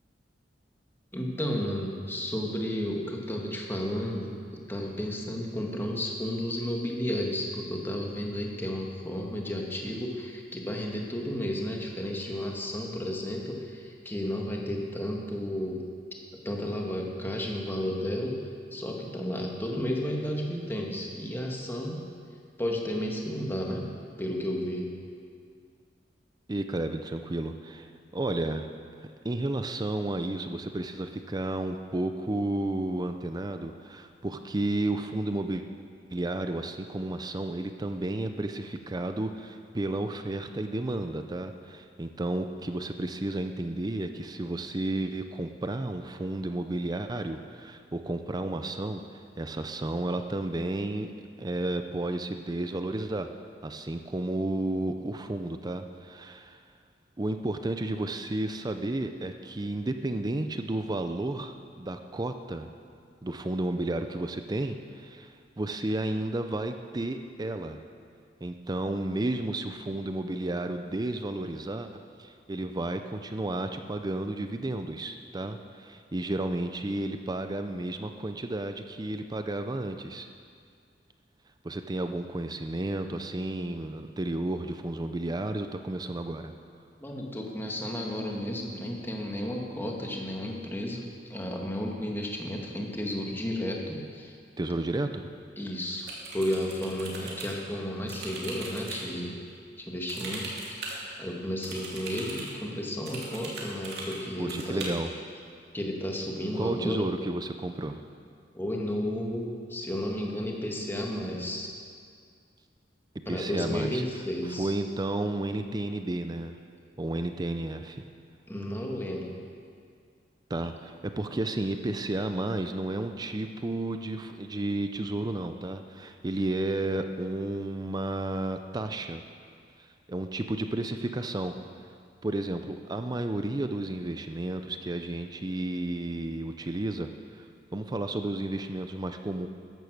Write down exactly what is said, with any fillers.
Então, mano, sobre o que eu tava te falando, eu tava pensando em comprar uns fundos imobiliários, porque eu tava vendo aí que é uma forma de ativo que vai render todo mês, né? Diferente de uma ação, por exemplo, que não vai ter tanto, tanta alavancagem no valor dela, só que tá lá, todo mês vai dar dividendos. E a ação pode ter mês que não dá, né? Pelo que eu vi. E Caleb, tranquilo. Olha, em relação a isso, você precisa ficar um pouco antenado, porque o fundo imobiliário, assim como uma ação, ele também é precificado pela oferta e demanda, tá? Então, o que você precisa entender é que se você comprar um fundo imobiliário ou comprar uma ação, essa ação ela também eh, pode se desvalorizar, assim como o fundo, tá? O importante de você saber é que, independente do valor da cota do fundo imobiliário que você tem, você ainda vai ter ela. Então, mesmo se o fundo imobiliário desvalorizar, ele vai continuar te pagando dividendos, tá? E geralmente ele paga a mesma quantidade que ele pagava antes. Você tem algum conhecimento assim anterior de fundos imobiliários ou está começando agora? Mano, eu tô começando agora mesmo, nem tenho nenhuma cota de nenhuma empresa. Ah, o meu único investimento foi em tesouro direto. Tesouro direto? Isso foi a forma de- que é a forma mais segura, né, de, de investimento. Aí eu comecei com ele, comprei só uma cota na época que ele Poxa, que tá, legal. que ele tá subindo Qual o agora. tesouro que você comprou? Ou no, se eu não me engano, I P C A mais, para I P C A mais. Foi dois mil e vinte e seis. então um N T N B, né? Ou um N T N F. Não lembro. Tá? É porque assim, I P C A mais não é um tipo de, de tesouro não, tá? Ele é uma taxa, é um tipo de precificação. Por exemplo, a maioria dos investimentos que a gente utiliza, vamos falar sobre os investimentos mais comuns.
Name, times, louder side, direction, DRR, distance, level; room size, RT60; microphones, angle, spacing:
voice 1, 1.1-4.4 4.7-15.8 16.4-18.4 18.7-22.0 22.6-23.9 24.2-24.9 87.0-94.4 95.6-96.1 96.3-99.4 99.8-100.9 101.2-104.9 105.7-107.1 108.5-111.7 113.2-114.7 118.5-119.3, left 1 dB, 10° left, -1 dB, 1.7 m, -32 dB
voice 2, 26.5-28.7 29.2-35.6 36.1-51.1 51.4-53.3 53.6-56.6 57.2-62.7 63.2-67.8 68.4-71.9 72.2-80.3 81.6-86.5 94.6-95.3 104.4-105.1 106.5-108.0 113.3-114.0 114.6-116.6 117.0-118.0 120.5-129.2 129.8-131.6 132.2-137.5 137.7-139.5, right 2 dB, 20° right, 8 dB, 0.5 m, -32 dB
Mechanical Keyboard Typing, 96.0-97.5 98.1-99.0 100.1-101.0 101.6-102.5 103.1-104.2 104.5-104.9, right 3 dB, 65° right, 2.9 m, -39 dB
13.5 x 11.0 x 6.6 m, 2.2 s
head